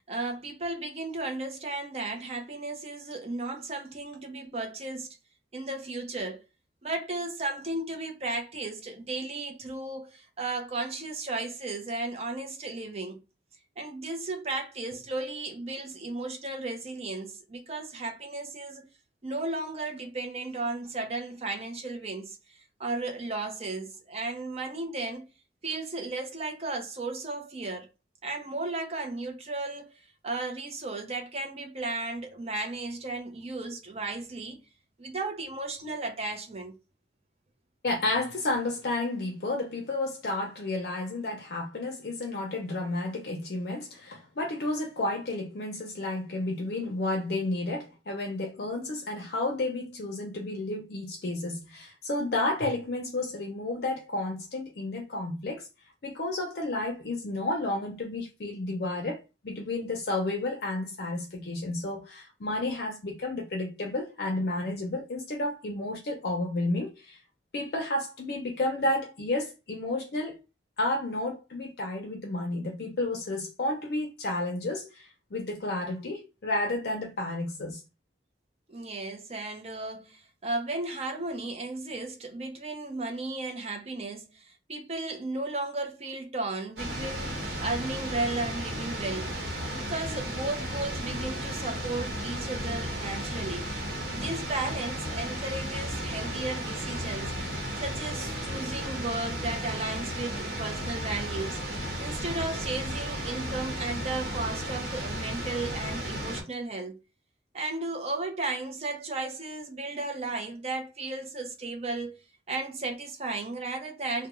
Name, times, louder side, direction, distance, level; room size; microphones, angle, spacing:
voice 1, 0.0-5.1 5.5-6.4 6.8-13.2 13.8-18.9 19.2-25.3 25.6-27.9 28.2-34.6 35.0-36.8 78.7-89.4 89.7-101.6 102.0-107.0 107.5-112.2 112.5-114.3, right 2 dB, 35° right, 0.5 m, -34 dB
voice 2, 37.8-55.7 56.0-67.2 67.5-70.4 70.8-77.8, left 2 dB, 60° left, 0.5 m, -31 dB
sound 1, 86.8-106.4, equal, 75° right, 1.1 m, -34 dB
2.3 x 2.1 x 2.9 m
head